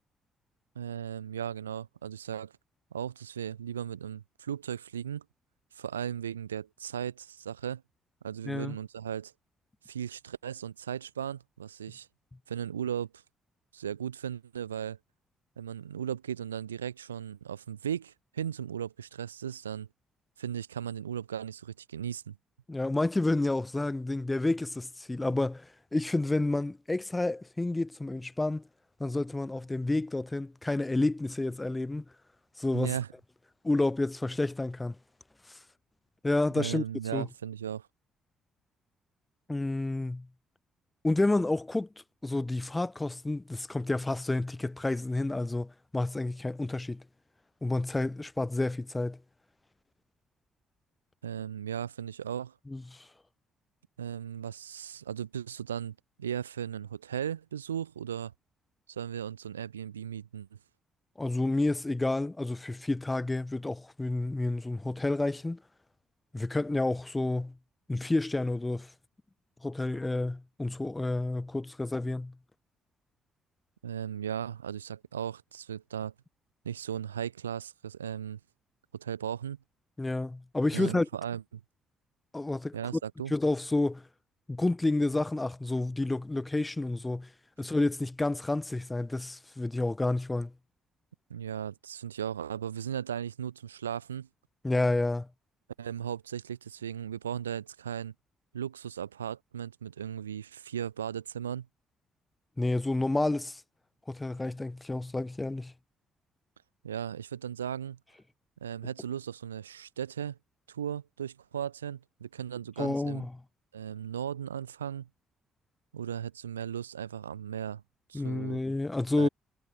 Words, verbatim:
Ähm, ja, genau. Also ich sag auch, dass wir lieber mit einem Flugzeug fliegen, vor allem wegen der Zeitsache. Also wir würden Ja, uns halt viel Stress und Zeit sparen, was ich für einen Urlaub sehr gut finde, weil wenn man in Urlaub geht und dann direkt schon auf dem Weg hin zum Urlaub gestresst ist, dann finde ich, kann man den Urlaub gar nicht so richtig genießen. ja, manche würden ja auch sagen, Ding, der Weg ist das Ziel. Aber ich finde, wenn man extra hingeht zum Entspannen, dann sollte man auf dem Weg dorthin keine Erlebnisse jetzt erleben, so was Ja, Urlaub jetzt verschlechtern kann. Ja, da stimme ich ähm, dir ja, zu. finde ich auch. Mm, Und wenn man auch guckt, so die Fahrtkosten, das kommt ja fast zu den Ticketpreisen hin, also macht es eigentlich keinen Unterschied. Und man Zeit, spart sehr viel Zeit. Ähm, ja, finde ich auch. Ähm, was, also bist du dann eher für einen Hotelbesuch oder sollen wir uns so ein Airbnb mieten? Also mir ist egal, also für vier Tage wird auch mir mir in so ein Hotel reichen. Wir könnten ja auch so ein Vier-Sterne- oder F- Hotel äh, uns ho- äh, kurz reservieren. Ähm, ja, also ich sag auch, dass wir da nicht so ein High-Class ähm, Hotel brauchen. Ja, aber ich würde Ähm, halt, vor allem, oh, warte ja, kurz, sag ich du. würde auf so grundlegende Sachen achten, so die Lo Location und so. Es soll jetzt nicht ganz ranzig sein, das würde ich auch gar nicht wollen. Ja, das finde ich auch. Aber wir sind ja da eigentlich nur zum Schlafen, Ja, ja. ähm, hauptsächlich. Deswegen, wir brauchen da jetzt kein Luxus-Apartment mit irgendwie vier Badezimmern. Nee, so ein normales Hotel reicht eigentlich auch, sage ich ehrlich. Ja, ich würde dann sagen, ähm, hättest du Lust auf so eine Städte-Tour durch Kroatien? Wir können dann so ganz im Oh, ähm, Norden anfangen. Oder hättest du mehr Lust, einfach am Meer zu nee, also sein?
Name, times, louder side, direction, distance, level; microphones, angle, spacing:
voice 1, 0.8-2.5 2.9-5.2 5.7-7.8 8.2-9.3 9.9-12.1 12.5-13.2 13.7-15.0 15.6-19.9 20.4-22.4 32.7-33.1 36.6-37.9 51.2-52.5 54.0-58.3 58.9-60.5 73.8-76.1 76.6-78.4 78.9-79.6 80.7-81.6 82.7-83.3 91.3-94.3 95.8-98.1 98.5-101.7 106.8-108.0 108.6-110.4 110.7-113.3 113.7-115.1 115.9-117.8 118.1-118.6 119.2-119.3, right 9 dB, 80° right, 0.5 m, -36 dB
voice 2, 8.5-8.8 22.7-28.6 29.0-32.0 32.6-32.9 33.6-35.0 36.2-36.8 37.1-37.3 39.5-40.3 41.0-41.9 42.2-47.0 47.6-49.2 52.7-53.0 61.2-65.6 66.3-67.5 67.9-68.9 69.6-72.3 80.0-81.1 82.3-82.8 83.3-84.0 84.5-87.3 87.6-90.5 94.6-95.3 102.6-103.6 104.1-105.7 112.8-113.3 118.1-119.3, left 2 dB, 15° left, 0.5 m, -30 dB
figure-of-eight pair, 40°, 0 cm